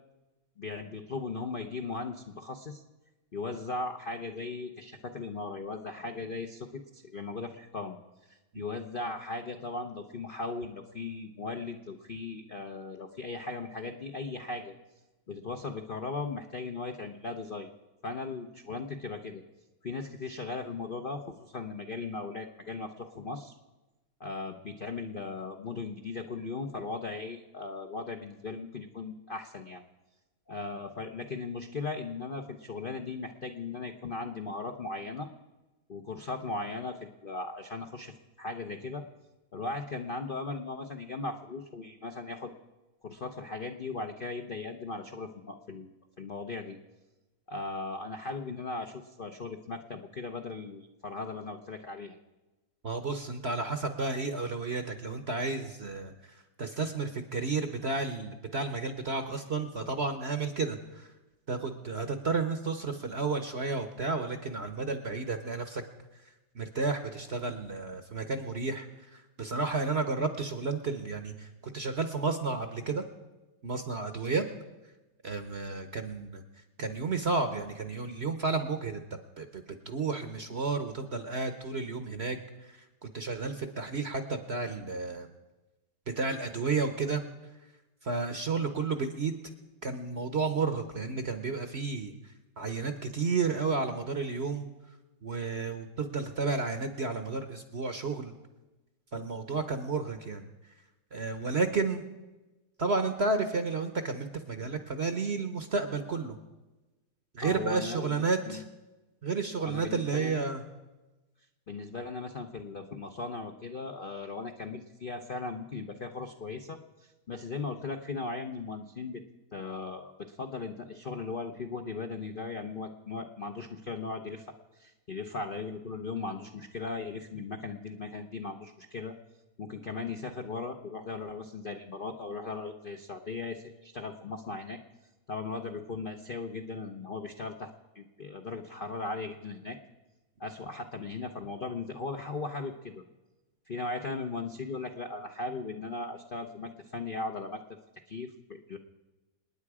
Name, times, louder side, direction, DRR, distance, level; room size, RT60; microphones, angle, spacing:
voice 1, 0.6-2.8 3.3-8.0 8.3-14.7 15.3-17.7 18.0-19.4 19.8-23.5 24.2-29.8 30.5-35.3 35.9-39.0 39.5-42.5 43.0-46.8 47.5-52.2 107.4-108.6 109.6-110.4 111.7-119.2 119.5-129.1 129.6-134.8 135.3-139.8 140.4-143.0 143.7-147.6 148.1-148.8, left 3 dB, 55° left, 4 dB, 0.5 m, -38 dB
voice 2, 52.8-61.1 61.5-65.8 66.5-73.0 73.6-74.4 75.2-76.4 76.8-79.0 79.4-85.3 86.1-87.2 88.0-89.4 89.8-92.1 92.6-94.7 95.2-98.4 99.1-100.5 101.1-102.0 102.8-106.4 107.3-108.6 109.2-110.6, right 4 dB, 45° right, 8 dB, 0.9 m, -32 dB
27.5 x 9.7 x 4.9 m, 1.1 s
omnidirectional pair, 2.1 m